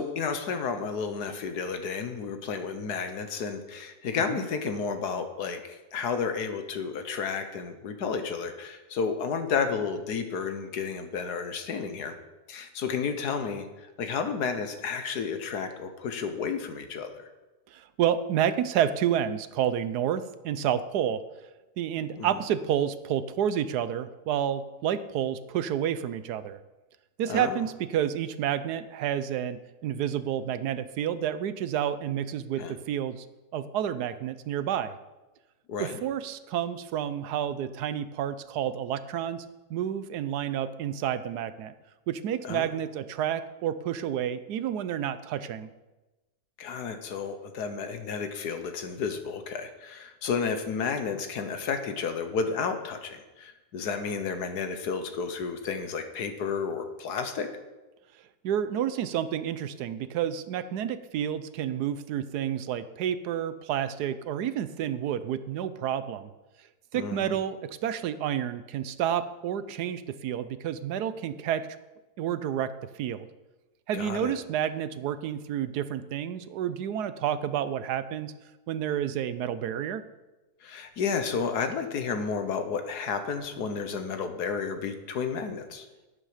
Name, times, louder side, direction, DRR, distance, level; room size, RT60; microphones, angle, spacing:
voice 1, 0.0-12.1 12.5-17.3 22.2-22.3 27.3-27.6 32.6-32.7 35.7-36.0 42.4-42.7 46.6-57.5 66.9-67.4 73.9-74.3 80.6-85.9, left 5 dB, 75° left, 8 dB, 1.6 m, -32 dB
voice 2, 17.7-21.2 21.8-26.6 27.2-33.2 33.5-35.0 35.8-39.4 39.7-41.7 42.1-45.7 58.4-66.3 66.9-71.7 72.2-72.7 73.0-73.3 73.9-78.3 78.7-80.0, right 10 dB, 80° right, 13 dB, 1.2 m, -30 dB
11.5 x 10.0 x 5.0 m, 1.1 s
omnidirectional pair, 1.7 m